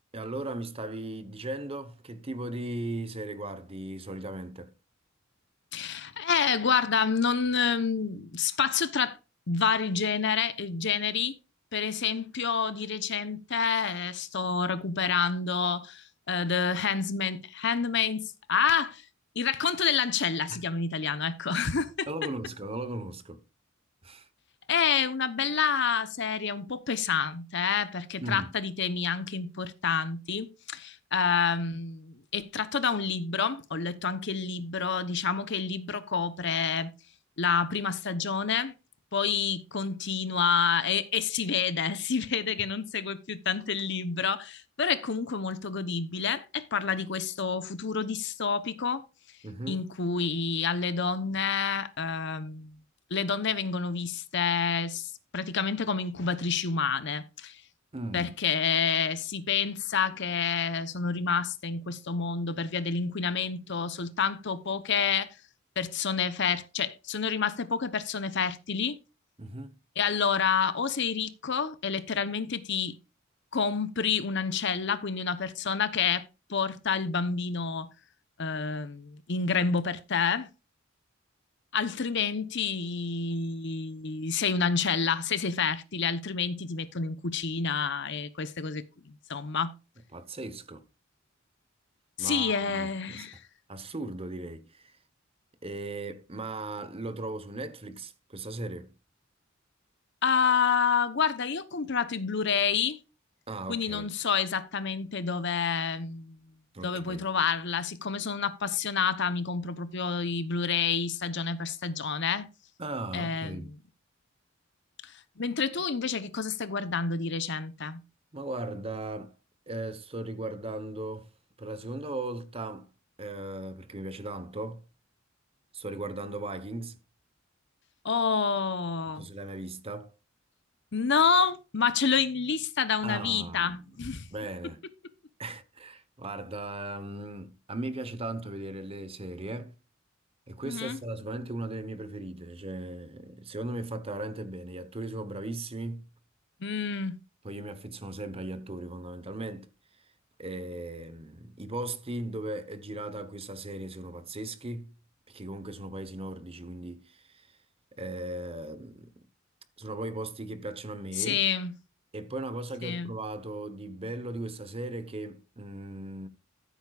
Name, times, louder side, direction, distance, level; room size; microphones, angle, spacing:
voice 1, 0.1-4.7 20.5-20.6 22.1-23.4 24.0-24.3 28.2-28.5 49.4-49.8 57.9-58.3 69.4-69.7 90.1-90.8 92.2-93.3 93.7-94.9 95.6-98.9 103.5-104.1 106.7-107.2 112.8-113.7 118.3-119.3 119.7-121.3 121.6-122.9 123.2-124.8 125.7-127.0 129.2-130.1 133.0-133.8 134.3-134.8 135.4-139.7 140.5-146.0 147.4-149.7 150.4-154.9 155.3-157.2 158.0-159.1 159.8-161.4 162.1-166.3, right 2 dB, 30° right, 1.1 m, -37 dB
voice 2, 5.7-9.2 9.5-11.4 11.7-19.0 19.3-22.1 24.7-36.9 37.4-38.7 39.1-49.0 49.7-52.8 53.1-57.6 58.1-65.3 65.8-69.0 70.0-72.9 73.5-77.9 78.4-80.5 81.7-89.7 92.2-93.4 100.2-103.0 103.7-106.4 106.8-112.5 113.1-113.7 115.0-118.0 128.0-129.3 130.9-134.3 140.6-141.0 146.6-147.2 161.2-161.7 162.8-163.1, left 6 dB, 65° left, 1.0 m, -28 dB
14.5 x 8.3 x 2.5 m
head